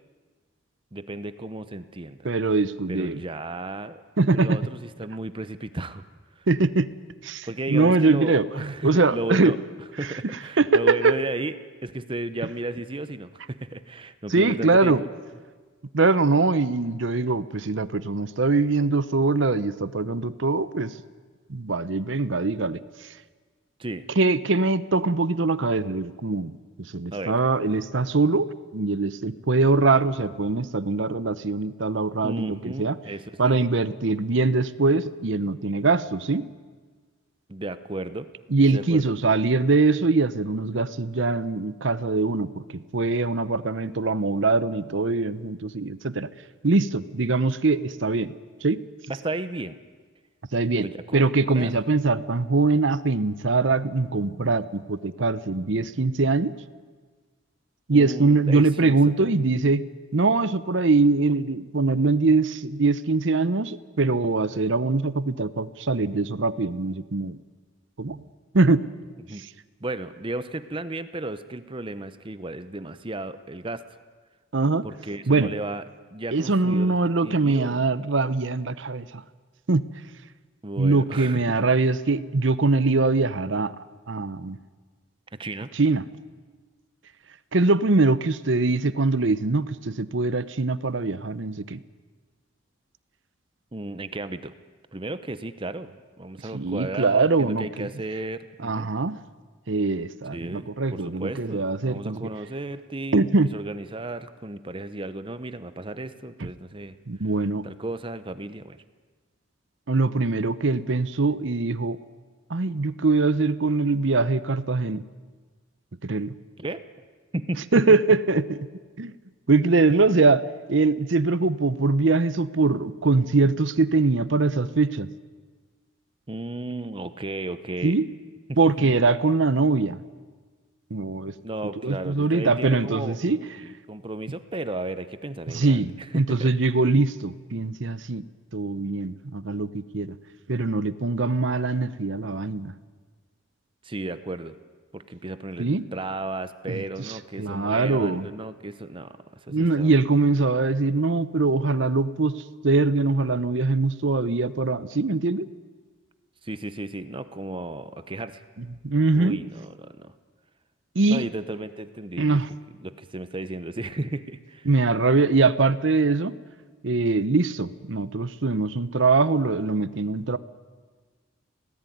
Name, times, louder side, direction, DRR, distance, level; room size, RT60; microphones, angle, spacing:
voice 1, 0.9-2.3 2.9-4.0 4.3-6.0 6.4-6.5 7.5-9.6 10.0-11.6 11.8-15.1 23.8-24.1 27.1-27.4 32.2-33.6 37.5-38.3 38.7-39.1 49.1-49.8 50.7-51.7 57.9-59.3 69.2-69.4 69.8-73.8 74.8-75.8 76.1-77.0 77.2-78.1 80.6-81.6 85.3-85.7 93.7-94.5 94.9-98.9 100.3-107.0 107.6-108.8 116.6-116.8 117.3-117.6 126.3-128.0 128.5-128.9 131.4-136.5 143.8-144.5 144.9-150.0 156.4-158.4 159.1-160.1 161.1-162.4 162.8-164.7, right 2 dB, 25° right, 12 dB, 0.9 m, -34 dB
voice 2, 2.2-3.2 4.2-4.6 6.5-6.9 7.2-9.6 10.2-11.1 14.3-15.0 15.9-20.9 21.5-22.8 24.2-33.0 33.4-36.4 38.5-46.3 46.6-48.3 48.6-48.8 50.5-50.9 51.1-56.5 57.9-67.4 68.0-68.2 68.5-68.8 74.5-74.8 75.3-75.5 76.3-79.2 79.7-79.9 80.8-83.7 84.1-84.6 85.8-86.0 87.5-91.8 96.5-97.9 98.6-99.2 99.7-102.3 103.1-103.5 106.4-106.5 107.1-107.6 109.9-112.0 112.5-115.0 116.0-116.3 117.7-118.6 119.0-119.1 119.5-120.4 120.7-125.1 127.8-128.1 128.6-130.0 130.9-131.3 131.8-133.4 135.5-138.2 138.5-140.2 140.5-142.7 145.6-145.8 146.7-148.3 149.5-155.5 158.8-159.4 160.9-161.2 162.2-162.5 164.7-166.3 166.8-170.4, right 3 dB, 70° right, 15 dB, 0.9 m, -22 dB
25.5 x 18.0 x 9.3 m, 1.4 s
head